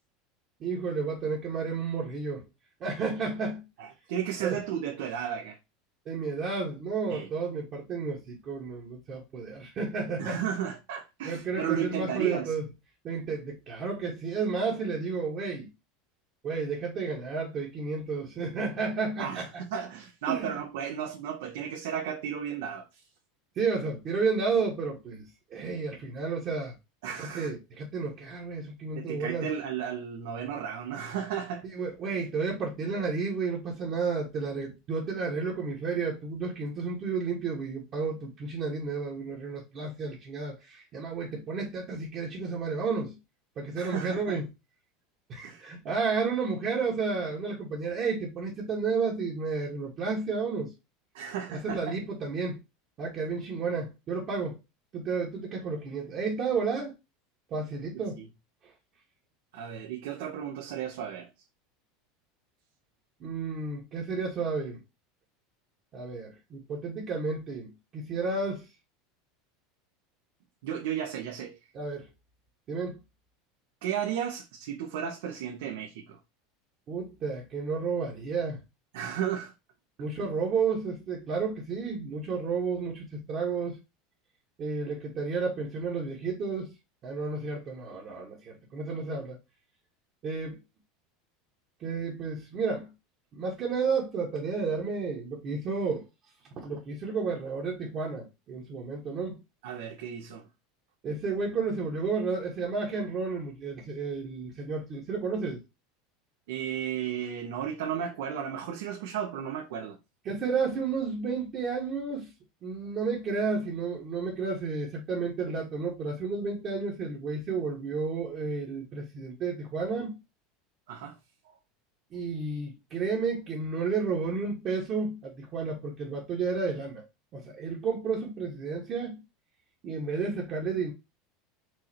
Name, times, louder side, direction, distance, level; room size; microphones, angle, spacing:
voice 1, 0.6-2.4 2.8-3.6 4.4-4.6 6.1-10.4 11.2-12.6 13.0-15.7 16.4-19.6 20.3-20.5 23.6-26.7 27.2-29.5 31.6-43.2 43.6-44.5 45.3-50.7 51.5-52.6 53.0-54.6 54.9-56.9 57.5-58.2 63.2-64.8 65.9-68.7 71.7-72.1 72.7-73.0 76.9-78.6 80.0-83.8 84.6-86.7 87.0-89.4 90.2-90.6 91.8-92.9 93.3-96.1 96.5-99.4 101.0-105.6 110.2-112.3 112.6-120.2 122.1-127.0 127.3-129.2 129.8-130.9, right 4 dB, 30° right, 1.2 m, -32 dB
voice 2, 3.8-5.6 7.1-7.3 10.2-12.5 19.2-22.8 27.0-27.5 28.9-31.6 43.7-44.4 45.4-45.6 51.1-51.8 58.2-58.3 59.5-61.3 70.6-71.6 73.8-76.2 78.9-79.5 99.6-100.4 106.5-110.0 120.9-121.2, right 9 dB, 75° right, 1.0 m, -34 dB
4.7 x 2.6 x 4.3 m
supercardioid pair, 160°, 0 cm